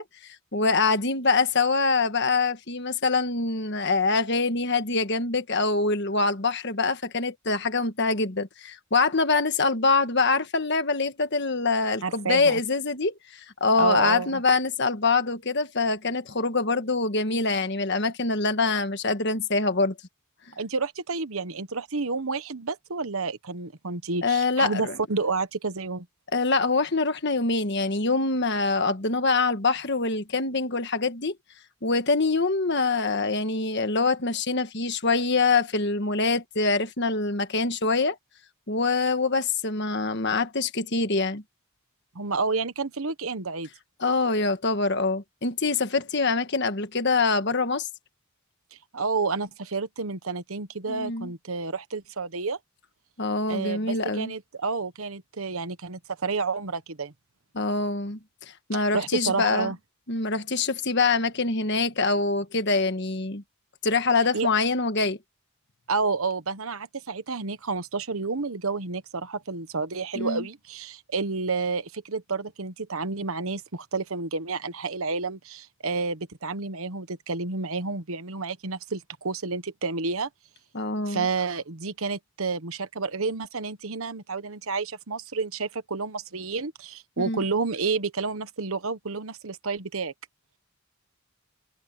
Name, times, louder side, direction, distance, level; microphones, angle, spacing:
voice 1, 0.0-19.9 24.2-24.9 26.3-31.3 31.8-38.2 38.7-41.4 44.0-47.9 50.9-51.3 53.2-54.3 57.5-58.2 58.5-59.7 60.1-63.4 63.8-65.2 70.1-70.4 80.7-81.3 87.3-87.4, left 3 dB, 50° left, 1.5 m, -25 dB
voice 2, 12.0-12.6 13.8-14.4 20.6-26.1 42.1-43.7 48.9-52.6 53.5-57.1 58.7-59.8 64.3-64.5 65.9-80.3 81.1-90.1, right 4 dB, 70° right, 1.2 m, -30 dB
head